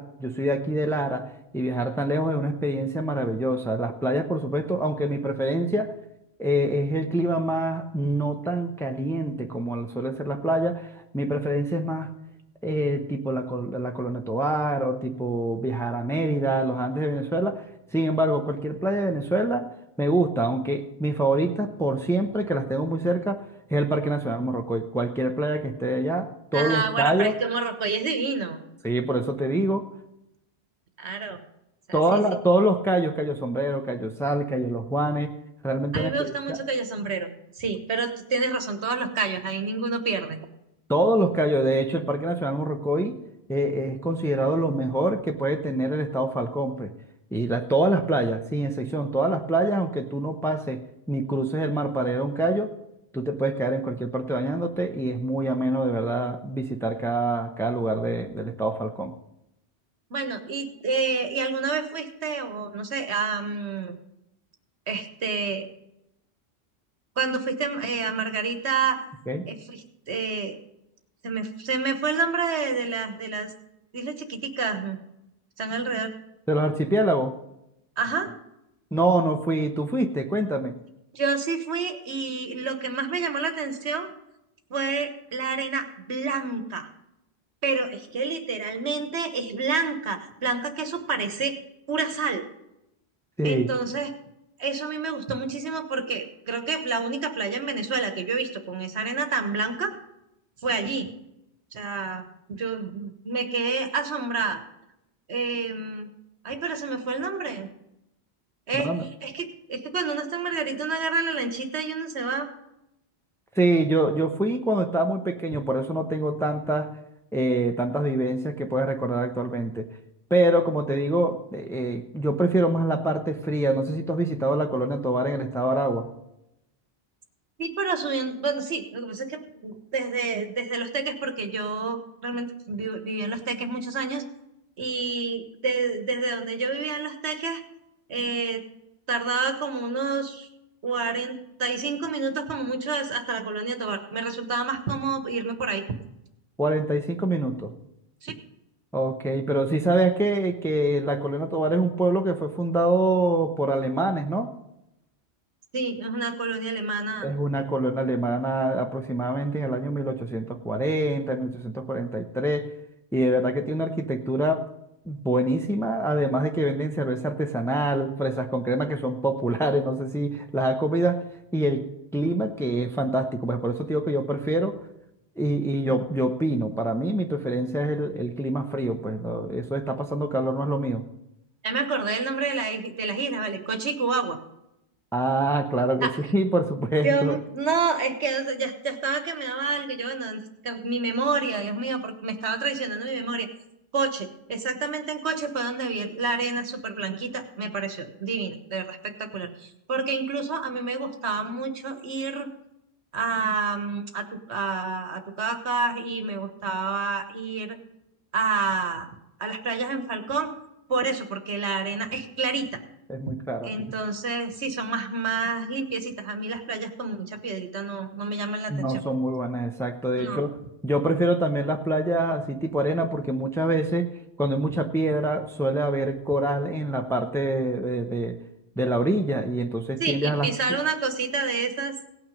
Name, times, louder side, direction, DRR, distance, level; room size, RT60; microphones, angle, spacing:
voice 1, 0.0-5.9 6.4-12.1 12.6-17.6 17.9-19.7 20.0-23.4 23.7-27.4 28.8-29.9 31.9-35.4 35.6-36.6 40.9-43.2 43.5-46.9 47.3-50.8 51.1-52.7 53.1-59.1 69.3-69.4 76.5-77.4 78.9-80.7 93.4-93.7 108.7-109.1 113.5-116.9 117.3-119.9 120.3-126.1 146.6-147.7 148.9-154.5 157.2-162.7 163.1-164.6 165.1-171.2 171.5-171.9 172.1-174.8 175.4-181.0 185.1-187.4 213.1-213.7 218.7-220.6 220.8-224.1 224.4-228.4 228.8-230.5, right 1 dB, 5° left, 5 dB, 0.7 m, -25 dB
voice 2, 26.5-28.6 31.0-31.4 31.9-32.2 35.9-37.3 37.6-40.4 60.1-64.0 64.9-65.7 67.2-69.1 69.5-70.6 71.2-73.5 73.9-75.0 75.6-76.1 78.0-78.3 81.1-84.1 84.7-86.9 87.6-91.6 91.9-92.4 93.4-94.1 94.6-99.9 100.6-101.1 101.7-102.2 102.5-104.6 105.3-106.1 106.4-107.7 108.7-112.5 127.6-134.2 134.8-137.6 138.1-138.6 139.1-140.5 140.8-145.8 148.2-148.3 155.7-157.3 181.6-184.4 186.0-186.2 187.0-193.5 193.9-202.5 203.1-207.8 208.3-209.1 209.4-210.5 210.9-212.8 213.6-219.0 220.2-220.4 230.0-231.9, right 4 dB, 80° right, 8 dB, 1.4 m, -28 dB
17.5 x 6.0 x 5.2 m, 0.84 s
omnidirectional pair, 1.1 m